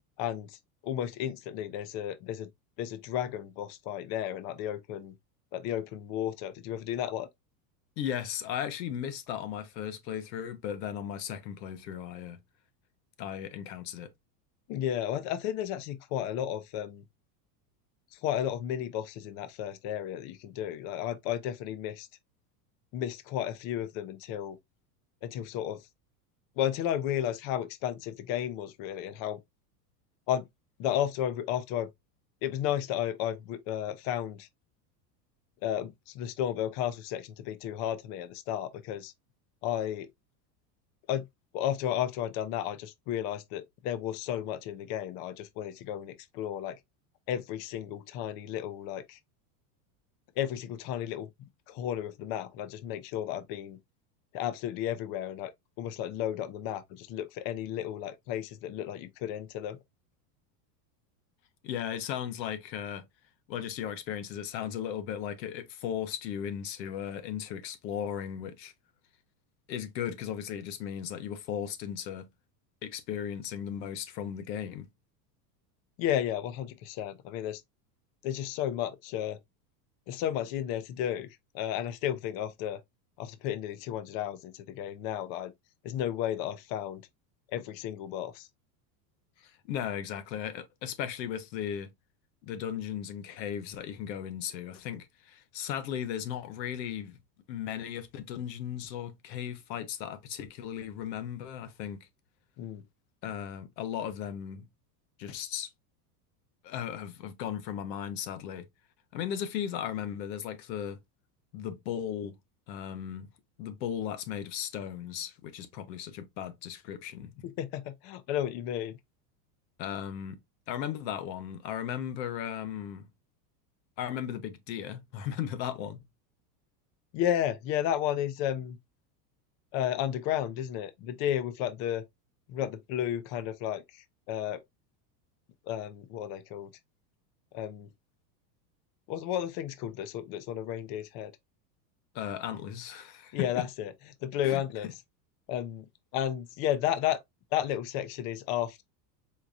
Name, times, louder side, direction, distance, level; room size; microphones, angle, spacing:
voice 1, 0.2-0.6 0.8-2.5 2.8-5.1 5.5-7.3 14.7-17.0 18.2-22.1 22.9-24.6 25.2-25.8 26.6-29.4 30.3-30.5 30.8-31.9 32.4-34.5 35.6-39.1 39.6-40.1 41.1-41.2 41.5-46.8 47.3-49.2 50.4-51.3 51.7-53.8 54.3-55.5 55.8-59.8 76.0-77.6 78.2-79.4 80.1-82.8 83.2-85.5 85.8-87.0 87.5-88.5 102.6-102.8 117.4-118.9 127.1-128.8 129.7-132.0 132.5-133.8 134.3-134.6 135.7-136.7 137.5-137.9 139.1-141.3 143.3-143.9 144.2-144.9 145.5-145.9 146.1-147.2 147.5-148.8, left 11 dB, 45° left, 0.7 m, -33 dB
voice 2, 8.0-12.4 13.2-14.1 61.6-63.1 63.5-68.7 69.7-72.3 72.8-74.9 89.4-91.9 92.4-97.1 97.5-102.1 103.2-104.7 105.2-105.7 106.6-108.7 109.1-111.0 111.5-112.4 112.7-113.3 113.6-117.3 119.8-120.4 120.7-123.1 124.0-126.0 142.1-143.6 144.4-144.6, left 9 dB, 85° left, 1.2 m, -36 dB
4.6 x 3.5 x 2.6 m
supercardioid pair, 150°, 49 cm